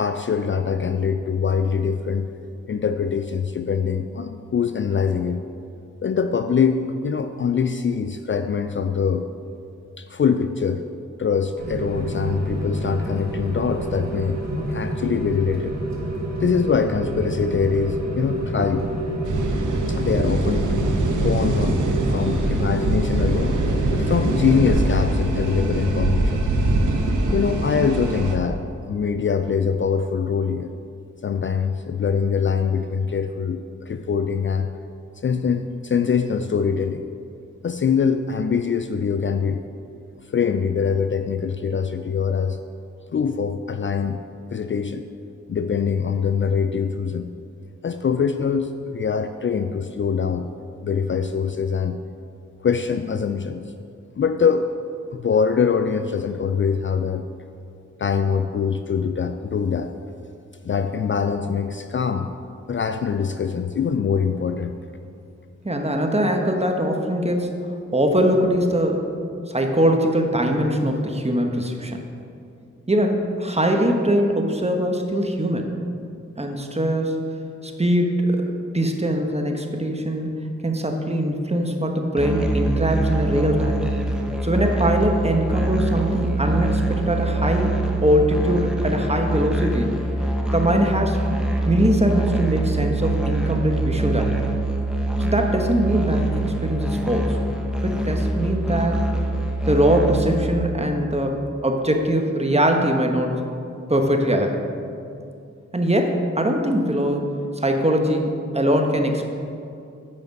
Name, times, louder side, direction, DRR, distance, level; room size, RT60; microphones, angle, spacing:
voice 1, 0.0-2.3 2.7-5.4 6.0-9.2 10.0-10.8 11.2-15.8 16.4-18.9 19.9-20.8 21.1-23.6 23.9-26.4 27.3-30.7 31.2-34.7 35.2-37.0 37.6-39.6 40.3-42.6 43.1-45.0 45.5-47.3 47.8-50.5 50.8-52.0 52.6-53.6 54.2-54.7 55.1-57.3 58.0-59.9 60.6-62.3 62.7-64.7, left 6 dB, 40° left, 8 dB, 0.4 m, -23 dB
Rain, 11.6-24.7, right 1 dB, 65° right, 1.7 m, -28 dB
sound 1, 19.2-28.4, right 2 dB, 85° right, 0.9 m, -23 dB
voice 2, 65.6-69.0 69.5-72.0 72.9-75.8 76.4-77.1 77.6-80.3 80.6-83.8 84.4-89.9 90.5-91.2 91.7-94.4 95.2-96.3 96.6-97.4 97.8-99.0 99.7-103.4 103.9-104.6 105.7-109.3, equal, 20° right, 3 dB, 1.2 m, -22 dB
Musical instrument, 82.2-100.5, right 2 dB, ahead, 1.2 m, -24 dB
9.7 x 5.1 x 5.3 m, 2.6 s
cardioid pair, 45°, 30 cm